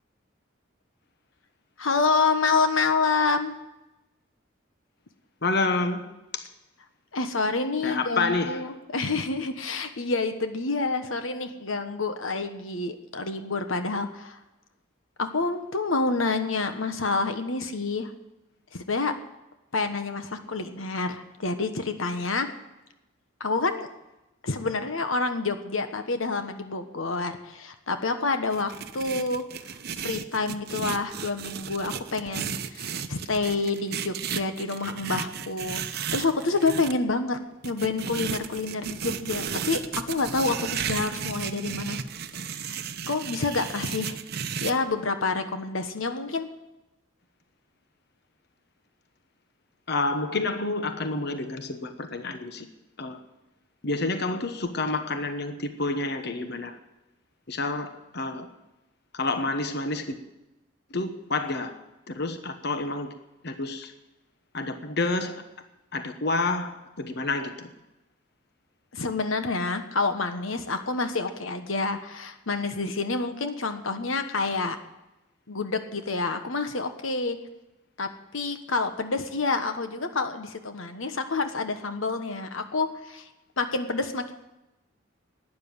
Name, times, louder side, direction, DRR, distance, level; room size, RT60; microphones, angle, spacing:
voice 1, 1.8-3.5 7.1-8.7 8.9-14.4 15.2-18.1 18.7-19.1 19.7-22.5 23.4-23.9 24.4-29.4 30.0-37.4 37.6-42.0 42.5-42.8 43.1-44.2 44.6-46.5 68.9-74.8 75.5-77.4 78.0-83.3 83.6-84.3, left 3 dB, 90° left, 8 dB, 1.3 m, -28 dB
voice 2, 5.4-6.5 7.8-8.6 49.9-52.7 53.0-53.2 53.8-56.8 57.5-58.5 59.1-60.2 60.9-61.8 62.1-63.1 63.4-63.9 64.5-65.4 65.9-67.7, left 3 dB, 55° left, 8 dB, 1.2 m, -29 dB
sound 1, 28.5-36.9 37.6-44.7, right 7 dB, 50° right, 0.8 m, -34 dB
12.5 x 9.6 x 9.6 m, 0.96 s
head